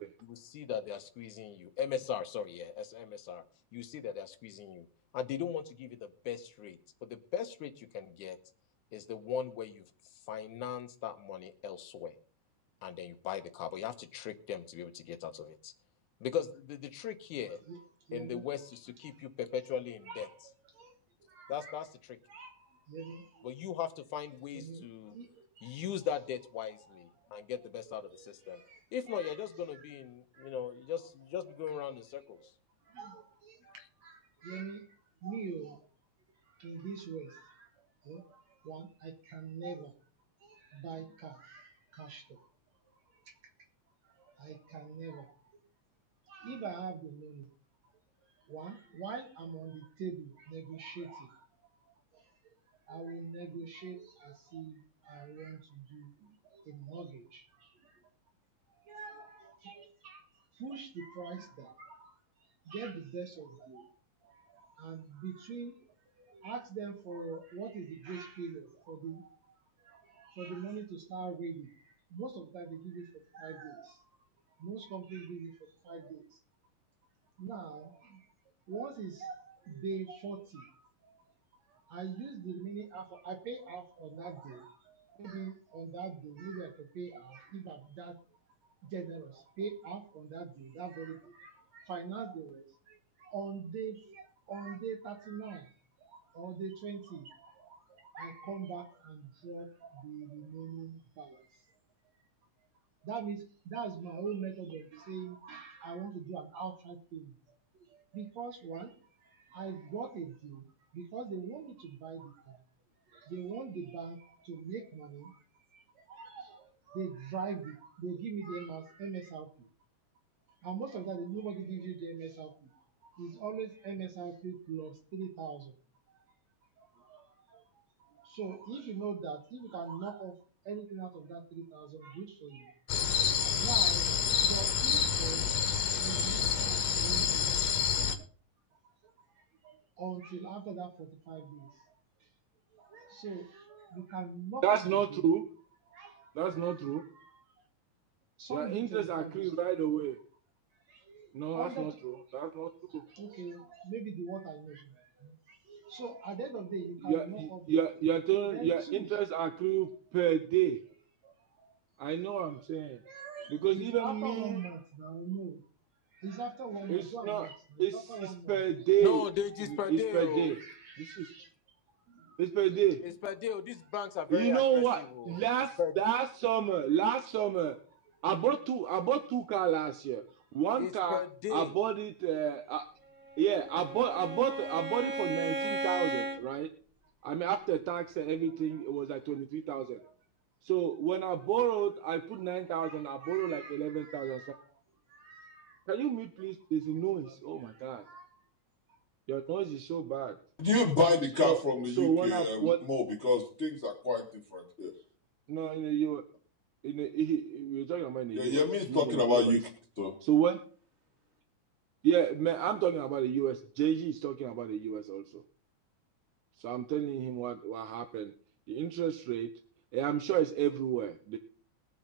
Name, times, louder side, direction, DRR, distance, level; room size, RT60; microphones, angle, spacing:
voice 1, 0.2-3.4 3.7-4.9 5.1-8.4 8.9-9.9 10.3-12.2 12.8-15.7 16.2-17.6 18.1-20.3 21.5-21.9 23.4-25.2 25.6-28.6 28.9-32.4 169.0-170.5 173.0-175.4 175.8-175.9 180.8-181.7, left 9 dB, 85° left, 10 dB, 2.4 m, -38 dB
voice 2, 17.7-18.4 19.0-19.3 20.0-21.0 21.2-21.8 22.3-23.5 24.5-25.8 26.7-27.3 27.9-29.4 29.7-29.9 30.3-30.5 31.0-31.1 32.3-32.5 32.8-35.9 36.4-40.0 40.4-42.5 43.1-43.2 44.0-45.6 46.3-47.5 47.8-47.9 48.5-51.5 51.8-52.5 52.9-58.1 58.7-62.2 62.7-63.9 64.2-74.0 74.6-76.4 77.4-78.3 78.7-81.2 81.7-88.2 88.8-101.6 103.0-110.7 110.9-112.6 113.1-115.4 115.7-119.7 120.6-125.8 126.8-130.4 130.6-135.5 136.0-137.9 138.2-138.3 139.0-141.9 142.2-142.3 142.7-145.3 145.9-147.6 148.4-149.6 150.9-152.4 152.9-157.8 158.5-159.1 161.2-161.8 162.5-162.6 163.0-165.6 166.1-168.9 169.5-169.7 170.5-171.5 171.9-172.4 175.3-175.8 177.0-177.1 184.5-184.6 185.0-185.2 185.6-185.7 188.4-189.1 189.9-190.1 192.3-192.4 192.8-194.8 195.1-195.8 196.4-196.6 197.2-198.4, right 6 dB, 65° right, 3 dB, 2.5 m, -43 dB
sound 1, 132.9-138.1, left 7 dB, 65° left, 2.5 m, -28 dB
voice 3, 144.6-145.4 146.4-147.0 148.5-150.2 151.3-153.0 157.1-160.8 162.0-163.0 163.5-164.6 166.9-167.5 167.8-168.0 168.2-169.2 169.9-170.6 171.0-171.3 172.4-173.0 174.3-175.0 175.3-177.8 178.2-180.2 180.5-181.2 181.5-182.8 183.4-186.7 187.2-190.0 190.6-194.4 195.9-198.0 199.3-200.4 201.4-201.6 201.9-202.8 205.5-206.2 206.8-209.5 210.2-210.6 212.0-215.4 216.6-218.3 218.7-219.5 219.9-221.4, right 10 dB, 80° right, 7 dB, 2.2 m, -31 dB
Bowed string instrument, 183.2-186.4, right 2 dB, 5° right, 0.9 m, -36 dB
voice 4, 200.6-204.2 204.5-204.9 208.3-209.6 210.0-210.1, left 3 dB, 40° left, 3 dB, 1.0 m, -28 dB
21.0 x 7.4 x 4.0 m, 0.39 s
omnidirectional pair, 3.5 m